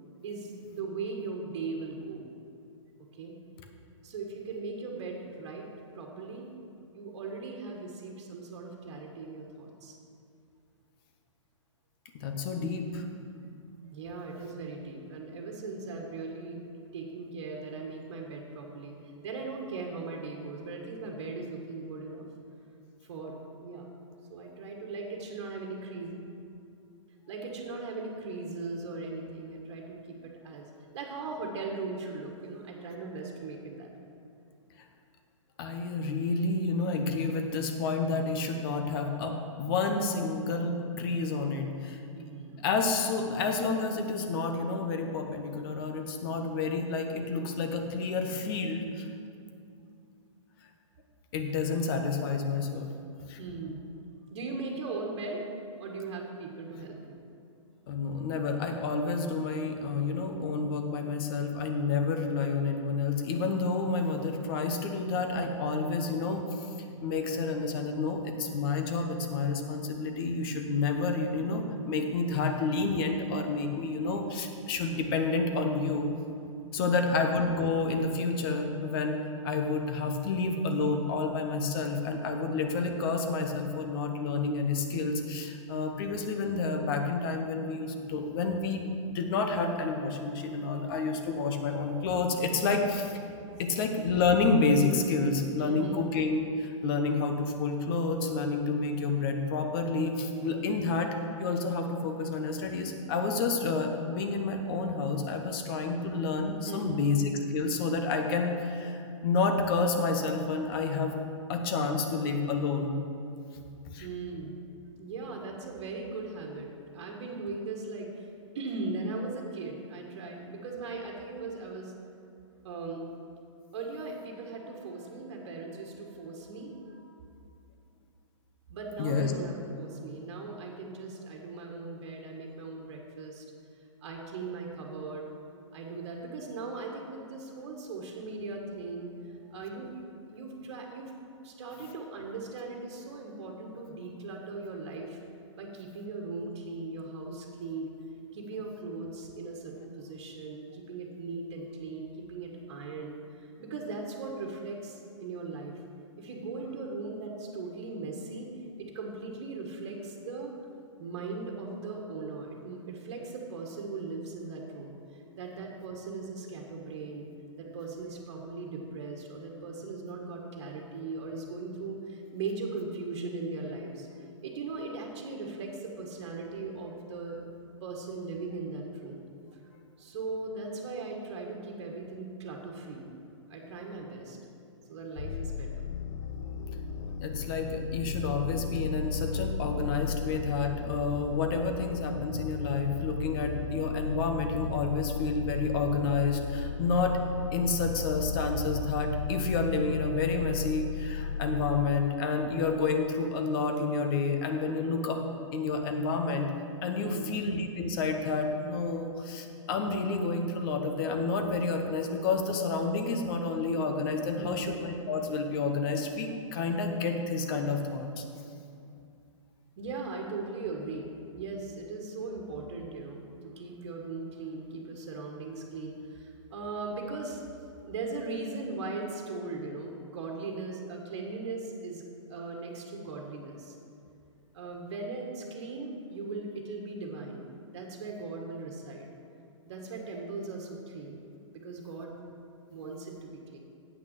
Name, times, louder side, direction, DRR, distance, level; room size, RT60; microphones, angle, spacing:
voice 1, 0.2-2.2 3.1-3.4 4.0-5.7 5.9-6.5 6.8-10.0 13.9-16.6 16.9-22.3 23.0-23.9 24.3-26.1 27.3-33.9 42.1-42.6 53.4-53.9 54.3-55.4 55.8-57.2 76.8-77.0 95.6-96.0 106.6-107.0 114.0-114.6 114.9-118.3 118.5-121.9 122.6-123.0 123.7-127.1 128.7-133.4 134.0-135.3 135.7-139.9 140.3-141.1 141.4-145.2 145.6-147.9 148.3-155.8 156.2-158.5 158.8-160.5 161.0-167.3 167.6-177.4 177.8-179.2 179.5-179.6 180.0-183.2 183.5-184.4 184.9-185.8 207.0-207.4 214.3-214.7 219.8-227.4 227.8-233.8 234.5-239.1 239.6-241.2 241.5-242.2 242.7-243.6, right 3 dB, 55° right, 1 dB, 1.5 m, -39 dB
voice 2, 12.1-13.0 35.6-42.0 42.6-49.1 51.3-52.9 53.3-53.4 57.9-66.7 67.0-76.1 76.7-93.2 93.6-111.2 111.5-112.9 113.9-114.1 129.0-129.3 187.2-197.2 197.5-205.2 205.5-206.5 206.8-218.2, left 4 dB, 45° left, 5 dB, 1.1 m, -29 dB
sound 1, 185.2-201.9, left 6 dB, 70° left, 0.6 m, -35 dB
8.6 x 6.0 x 6.7 m, 2.6 s
hypercardioid pair, 125°, 17 cm